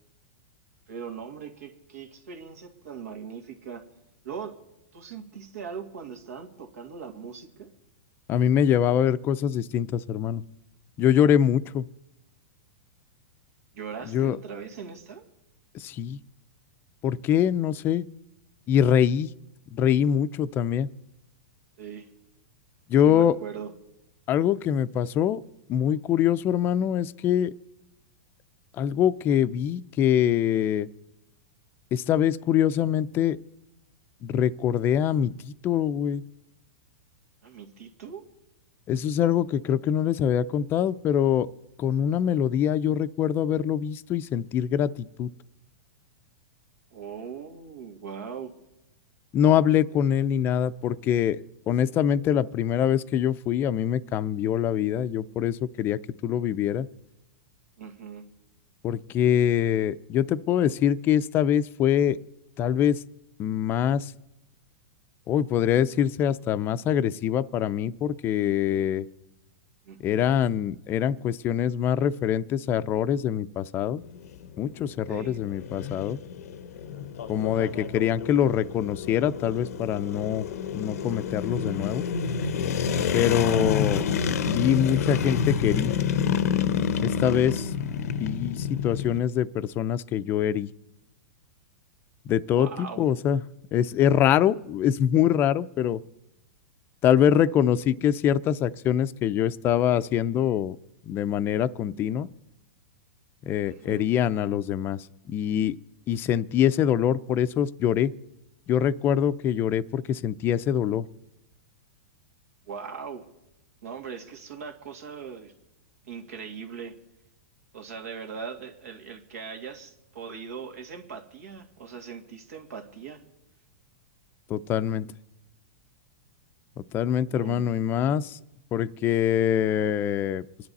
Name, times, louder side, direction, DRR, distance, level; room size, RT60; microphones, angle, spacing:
voice 1, 0.9-3.9 4.2-4.6 4.9-7.7 13.7-15.2 21.8-22.1 23.0-23.7 37.4-38.2 46.9-48.5 57.8-58.3 69.8-70.2 75.1-75.4 77.5-77.9 83.1-83.5 92.5-93.1 103.6-104.1 112.7-113.3 113.8-115.5 116.0-117.0 117.7-123.2 127.3-127.6, right 6 dB, 85° right, 4 dB, 2.3 m, -40 dB
voice 2, 8.3-10.4 11.0-11.8 14.1-14.4 15.7-16.2 17.0-18.1 18.7-19.3 19.7-20.9 22.9-23.4 24.3-25.4 25.7-27.5 28.8-30.9 31.9-33.4 34.2-36.2 38.9-41.5 41.8-45.3 49.3-56.9 58.8-62.2 62.6-63.0 63.4-64.1 65.3-69.1 70.0-74.0 74.6-76.2 77.3-80.5 80.7-82.1 83.1-84.1 84.5-85.9 87.0-87.7 88.2-90.7 92.3-93.4 93.7-96.0 97.0-100.8 101.1-102.3 103.5-105.8 106.1-108.1 108.7-111.1 124.5-125.1 126.9-128.4 128.7-130.4, left 9 dB, 25° left, 14 dB, 0.5 m, -24 dB
sound 1, 74.0-89.2, left 7 dB, 85° left, 0.7 m, -29 dB
27.0 x 10.5 x 4.1 m, 0.94 s
hypercardioid pair, 140°, 8 cm